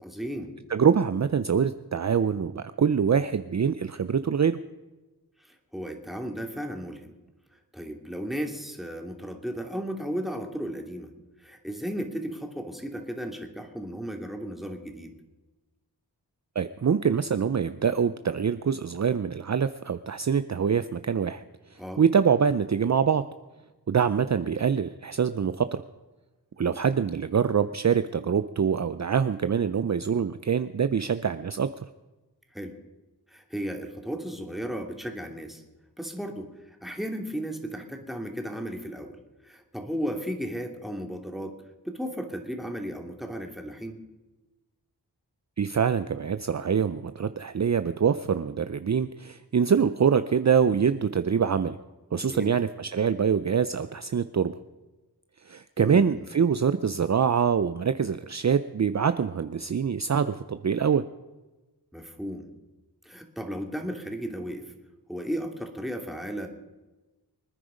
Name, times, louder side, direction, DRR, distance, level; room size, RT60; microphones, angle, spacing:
voice 1, 0.0-0.5 5.5-7.1 7.7-11.1 11.4-15.1 21.8-22.0 32.5-32.7 33.3-35.6 36.0-36.5 36.8-39.2 39.4-41.6 41.8-44.0 52.2-52.5 55.8-56.3 61.9-62.5 63.0-64.6 65.1-66.5, equal, ahead, 3 dB, 2.7 m, -35 dB
voice 2, 0.7-4.6 16.6-21.4 21.7-23.2 23.9-25.8 26.6-31.7 45.6-51.8 52.1-54.5 55.5-61.0, right 7 dB, 45° right, 11 dB, 0.6 m, -25 dB
25.0 x 10.0 x 5.1 m, 1.1 s
cardioid pair, 55°, 40 cm